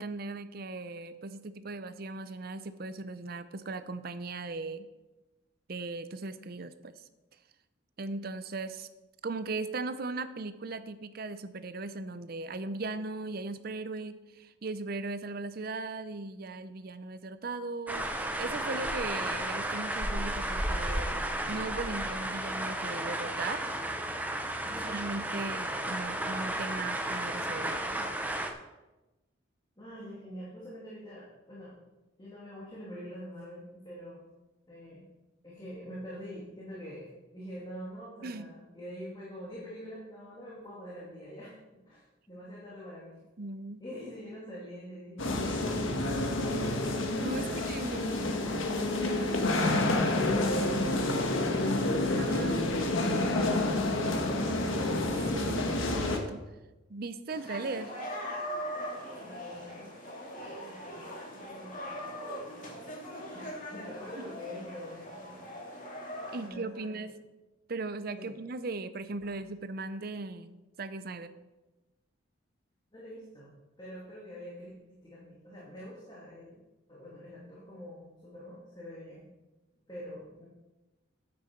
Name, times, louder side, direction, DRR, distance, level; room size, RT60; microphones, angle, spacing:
voice 1, 0.0-4.9 5.7-6.9 8.0-8.9 9.2-23.6 24.8-28.1 38.2-38.5 43.4-43.8 47.2-48.1 52.2-52.7 55.3-56.4 56.9-57.9 64.2-64.3 66.3-67.2 67.7-71.3, right 3 dB, 50° right, 12 dB, 0.6 m, -38 dB
sound 1, 17.9-28.5, right 1 dB, 10° right, 0.7 m, -33 dB
voice 2, 29.8-31.7 32.2-34.3 34.7-35.1 35.4-41.6 41.9-43.2 43.8-46.0 47.3-50.1 58.7-61.1 61.3-62.3 62.5-62.9 63.3-65.7 66.3-67.0 68.1-68.4 69.2-69.3 72.9-73.5 73.8-74.7 75.0-76.6 76.9-79.3 79.9-80.5, equal, 20° left, -7 dB, 2.2 m, -46 dB
sound 2, 45.2-56.2, left 2 dB, 85° left, 1.5 m, -29 dB
sound 3, 57.3-66.5, equal, 40° left, 2.6 m, -41 dB
9.4 x 8.8 x 4.6 m, 1.1 s
head